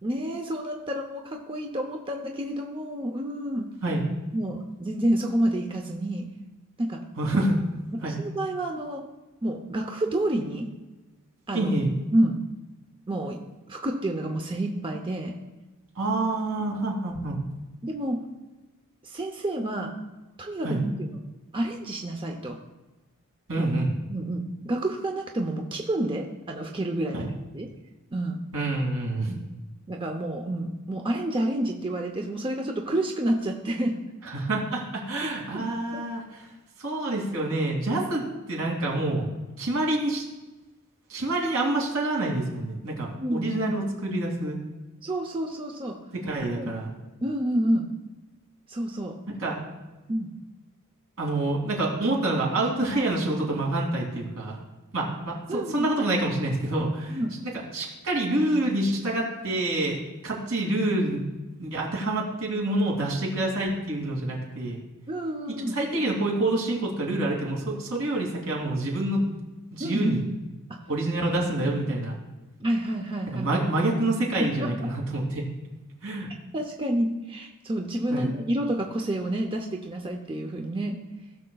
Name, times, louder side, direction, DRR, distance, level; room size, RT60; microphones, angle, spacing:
voice 1, 0.0-3.7 4.3-6.3 6.8-7.0 7.9-9.0 9.4-10.7 11.5-11.7 12.1-12.4 13.1-13.4 13.7-15.3 17.8-18.2 19.0-19.9 20.4-21.2 21.5-22.6 23.6-23.7 24.1-27.2 27.5-27.7 28.1-28.4 29.3-29.4 29.9-33.9 35.5-35.7 35.9-36.0 43.2-43.5 45.0-46.0 46.5-46.7 47.2-47.9 48.7-49.2 50.1-50.3 55.5-55.9 57.1-57.3 65.1-65.8 69.8-70.2 72.6-73.5 74.4-74.9 76.5-81.0, right 1 dB, 25° right, 2 dB, 0.6 m, -29 dB
voice 2, 7.2-7.5 8.0-8.1 11.5-11.9 16.0-17.4 20.6-20.8 23.5-23.9 27.1-27.3 28.5-29.3 34.3-36.2 36.8-38.2 38.5-39.3 39.6-40.2 41.1-44.6 46.1-46.9 49.3-49.5 51.2-54.6 54.9-57.2 57.7-61.2 61.6-64.8 65.7-69.2 69.7-70.2 70.9-72.2 73.3-75.4 76.0-76.3 78.1-78.3, right 2 dB, 75° right, -2 dB, 2.7 m, -27 dB
17.5 x 6.5 x 2.3 m, 1.1 s
head